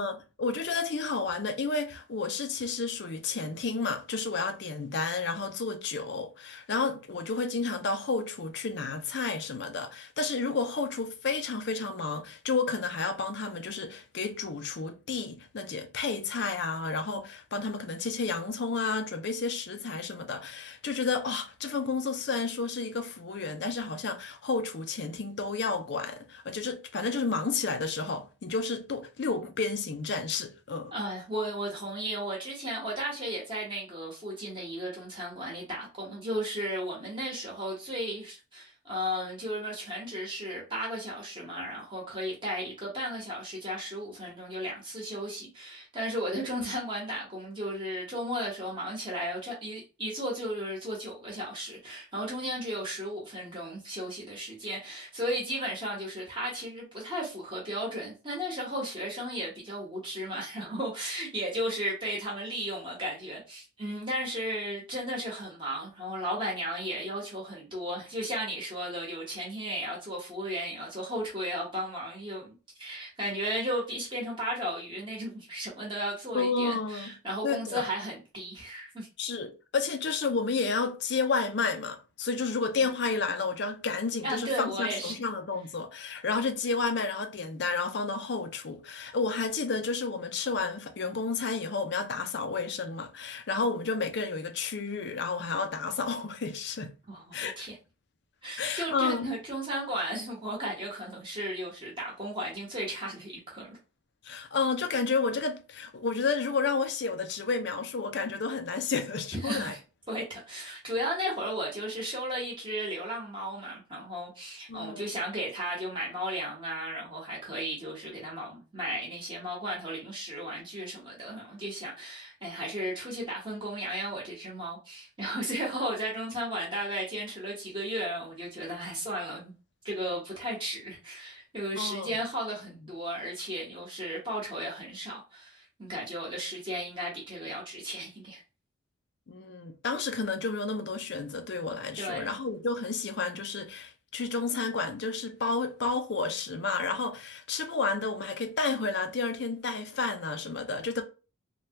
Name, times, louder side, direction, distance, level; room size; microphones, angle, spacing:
voice 1, 0.0-30.9 76.3-77.1 77.4-77.8 79.2-96.9 97.3-97.6 98.6-99.3 104.2-109.7 114.7-115.1 131.8-132.2 139.3-151.0, left 4 dB, 55° left, 0.5 m, -31 dB
voice 2, 30.9-79.1 84.2-85.1 97.1-97.8 98.4-103.7 109.4-109.8 110.1-129.5 129.8-138.4 142.0-142.4, equal, 25° right, 1.0 m, -35 dB
3.2 x 2.2 x 2.8 m
head